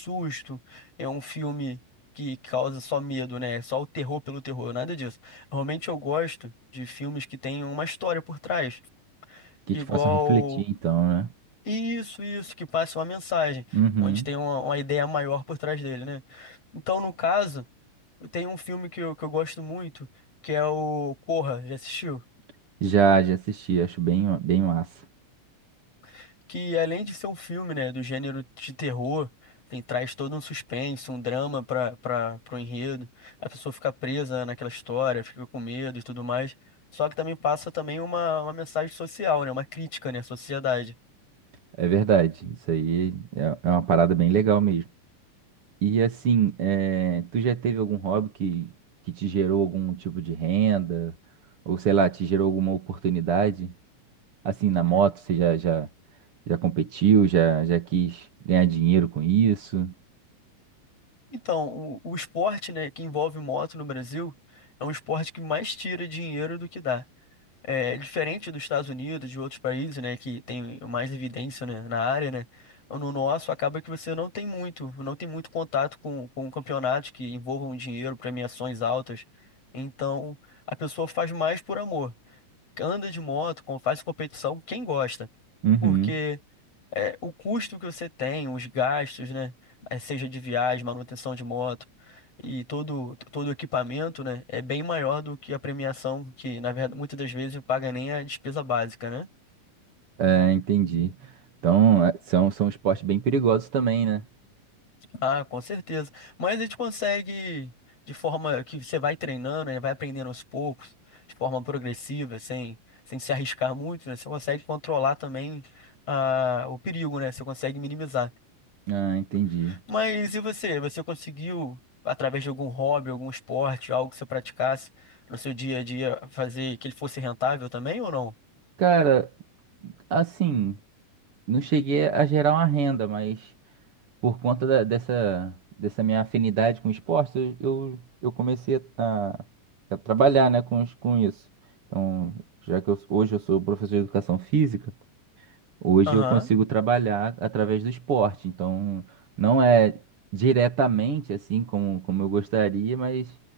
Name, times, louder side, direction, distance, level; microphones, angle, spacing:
voice 1, 0.0-1.8 2.2-8.8 9.3-9.4 9.7-10.6 11.7-17.6 18.2-20.1 20.4-22.2 26.0-29.3 29.7-36.5 36.9-40.9 61.3-64.3 64.8-67.0 67.6-72.4 72.9-79.2 79.7-80.4 80.7-82.1 82.8-85.3 85.8-86.4 86.9-89.5 89.9-91.8 92.1-99.3 105.1-107.7 108.1-110.9 111.4-112.8 113.1-118.3 119.7-121.8 122.0-124.9 125.3-128.3 146.1-146.5, left 4 dB, 50° left, 7.9 m, -30 dB
voice 2, 9.7-10.4 10.8-11.3 13.7-14.3 22.8-24.9 41.8-44.8 45.8-48.7 49.1-51.1 51.7-53.7 54.4-55.9 56.5-59.9 85.6-86.1 100.2-101.1 101.6-104.2 118.9-119.8 128.8-129.3 130.1-130.8 131.5-133.5 134.2-135.5 135.8-139.4 139.9-141.3 141.9-142.4 142.7-144.9 145.8-149.0 149.4-150.0 150.3-153.3, right 7 dB, 45° right, 2.6 m, -23 dB
omnidirectional pair, 3.7 m